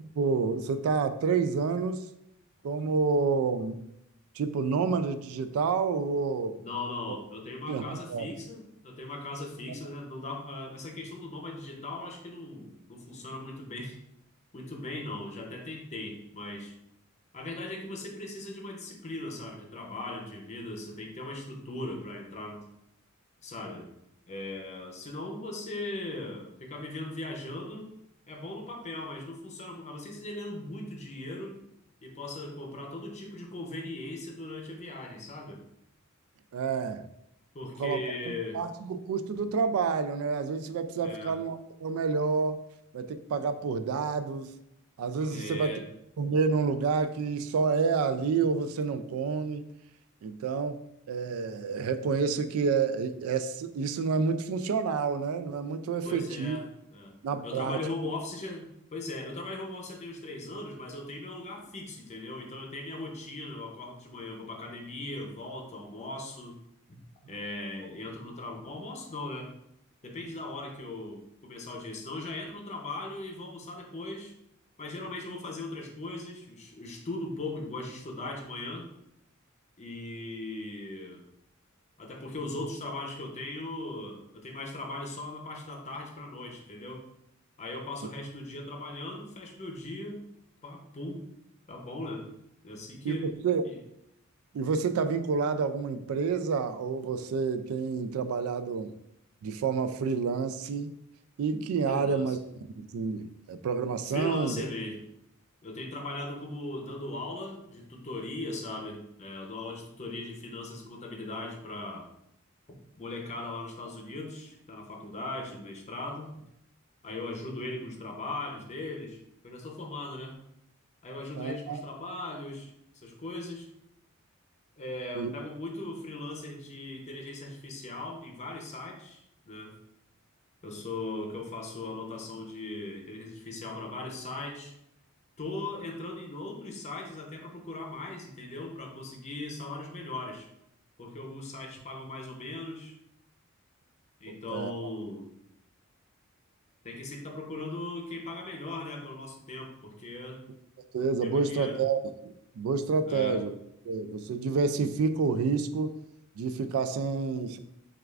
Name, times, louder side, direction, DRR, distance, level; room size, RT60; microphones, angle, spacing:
voice 1, 0.2-2.0 2.6-3.8 4.4-6.6 7.1-7.2 7.7-8.3 36.5-37.0 37.8-38.0 38.5-42.6 42.9-44.5 45.0-45.8 46.2-49.7 50.2-56.6 57.2-57.8 93.0-93.6 94.5-98.9 99.4-100.9 101.4-102.4 102.8-104.6 121.4-121.8 125.1-125.3 144.3-144.8 150.9-152.0 152.6-153.5 153.8-156.0 156.4-157.6, right 5 dB, 85° right, 11 dB, 0.3 m, -29 dB
voice 2, 6.6-14.0 14.5-16.7 17.3-22.6 23.4-23.9 24.3-27.9 28.3-31.6 32.0-35.6 37.5-38.6 41.0-41.4 45.3-45.8 56.0-57.1 57.4-66.5 67.3-69.5 70.0-74.3 74.8-78.9 79.8-81.2 82.0-87.0 87.6-90.2 90.6-91.2 91.7-92.3 92.6-93.3 93.6-93.8 101.9-102.4 104.1-105.0 105.6-112.1 112.7-116.4 117.0-120.4 121.0-123.7 124.8-129.7 130.6-134.7 135.4-140.5 141.0-142.9 144.2-145.3 146.8-150.4 151.2-151.8 153.0-153.4, left 2 dB, 35° left, 2 dB, 0.6 m, -39 dB
6.3 x 2.4 x 2.4 m, 0.78 s
head